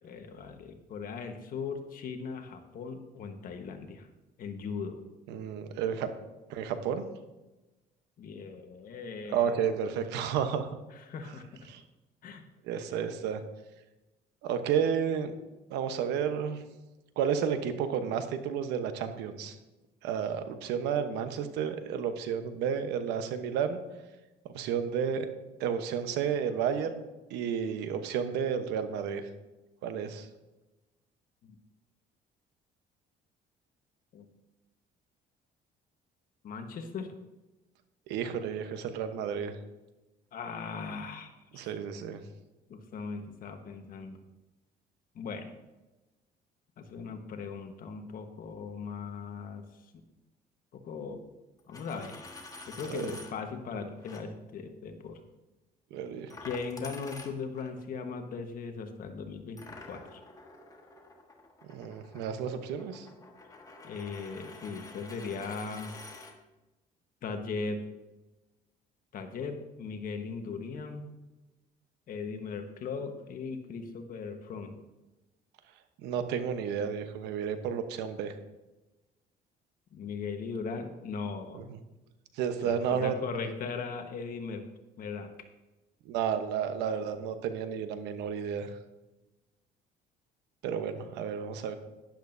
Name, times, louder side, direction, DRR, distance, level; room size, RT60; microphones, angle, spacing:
voice 1, 0.0-4.1 4.4-5.0 8.2-9.5 10.9-11.4 12.2-12.4 31.4-31.5 34.1-34.3 36.4-37.1 40.3-41.7 42.7-44.2 45.1-45.5 46.8-49.6 50.7-51.2 51.7-52.2 52.7-55.2 56.4-59.6 59.9-60.2 63.8-65.9 67.2-67.8 69.1-71.0 72.1-74.8 79.9-81.6 82.6-84.6 85.0-85.3, left 5 dB, 55° left, 6 dB, 1.3 m, -38 dB
voice 2, 5.3-6.1 6.5-7.0 9.3-10.7 11.7-11.8 12.6-13.4 14.4-15.3 15.7-16.6 17.2-19.5 20.0-23.8 24.5-25.2 25.6-27.0 27.3-29.2 29.8-30.3 38.1-39.5 41.5-42.2 52.9-53.1 55.9-56.3 61.7-63.1 76.0-78.3 81.6-81.7 82.4-83.1 86.1-88.7 90.6-91.8, right 7 dB, 90° right, 9 dB, 1.0 m, -31 dB
Coin (dropping), 51.6-53.3 54.0-54.2 56.3-57.7 59.6-66.3, left 2 dB, 20° left, 1.4 m, -48 dB
11.5 x 10.5 x 2.7 m, 1.1 s
cardioid pair, 110°, 17 cm